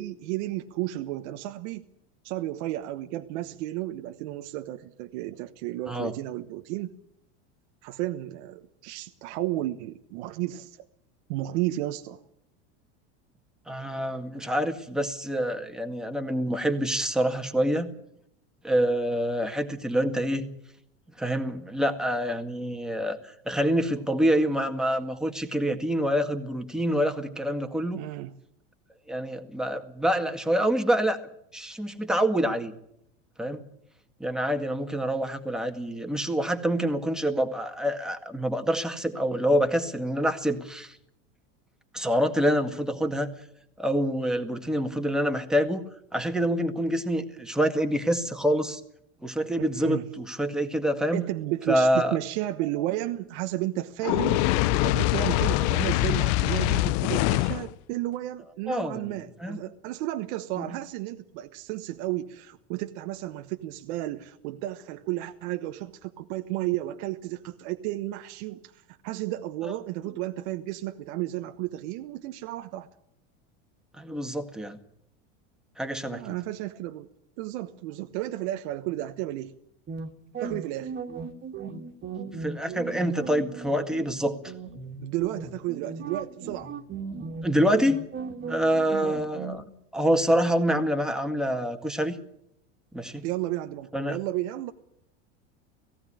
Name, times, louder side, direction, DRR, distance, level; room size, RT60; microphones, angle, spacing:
voice 1, 0.0-1.8 2.2-6.9 7.8-10.8 11.3-12.2 27.9-28.3 49.8-50.0 51.1-72.9 76.1-77.1 77.4-79.5 80.4-80.9 85.0-86.7 88.9-89.2 93.2-94.7, right 15 dB, 65° right, 7 dB, 1.2 m, -33 dB
voice 2, 13.7-18.0 18.6-20.5 21.2-23.2 23.5-28.0 29.1-31.2 31.5-32.7 33.4-33.7 34.2-41.0 41.9-43.3 43.8-48.8 49.2-51.3 51.7-52.1 58.7-59.1 59.4-59.6 60.6-60.8 74.0-74.8 75.8-76.2 82.4-84.4 87.4-88.1 88.5-89.6 89.9-92.2 92.9-93.2 93.9-94.2, equal, ahead, 5 dB, 1.9 m, -26 dB
Fire, 54.0-57.7, left 17 dB, 60° left, 0.7 m, -24 dB
sound 1, 79.9-89.6, right 5 dB, 30° right, 2.3 m, -37 dB
18.5 x 16.0 x 10.0 m, 0.76 s
supercardioid pair, 125°, 36 cm